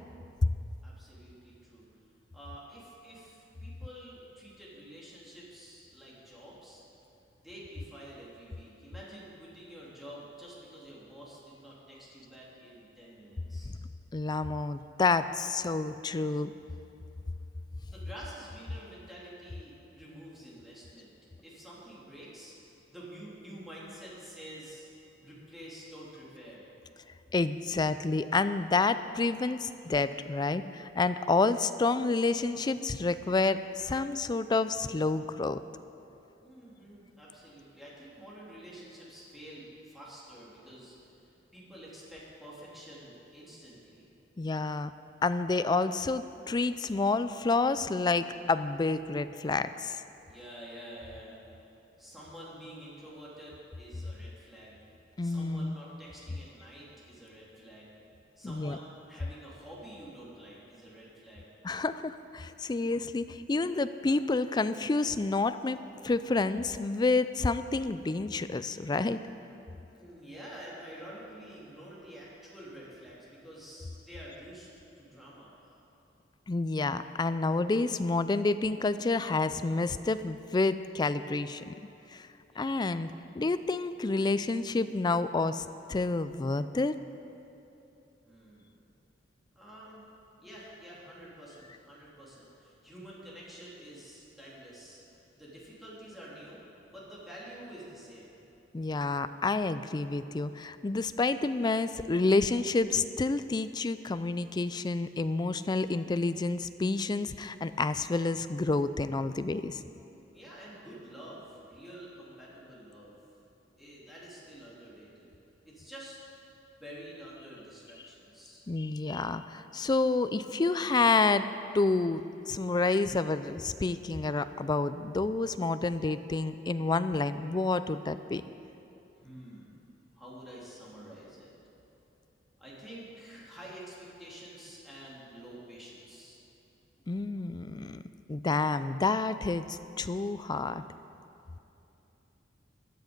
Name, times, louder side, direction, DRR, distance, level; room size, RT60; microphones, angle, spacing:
voice 1, 0.8-1.9 2.3-6.8 7.4-13.7 17.9-21.1 21.4-24.9 25.2-26.7 36.4-44.0 50.3-51.4 52.0-54.8 55.2-57.9 58.4-61.5 69.8-74.7 74.9-75.8 82.5-82.9 88.2-88.8 89.5-90.0 90.4-96.6 96.9-98.3 110.3-113.2 113.8-115.3 115.6-116.5 116.8-118.6 129.2-129.7 130.1-131.5 132.6-136.4, right 1 dB, ahead, -7 dB, 3.1 m, -48 dB
voice 2, 14.1-16.5 27.3-35.6 44.4-44.9 45.2-50.0 55.2-55.8 58.4-58.8 61.6-65.8 66.0-69.2 76.5-81.7 82.1-82.3 82.6-85.6 85.9-87.0 98.7-109.8 118.7-121.4 121.7-122.2 122.5-128.4 137.1-138.0 138.3-140.8, left 3 dB, 25° left, 12 dB, 0.4 m, -29 dB
15.5 x 10.5 x 5.2 m, 2.9 s
head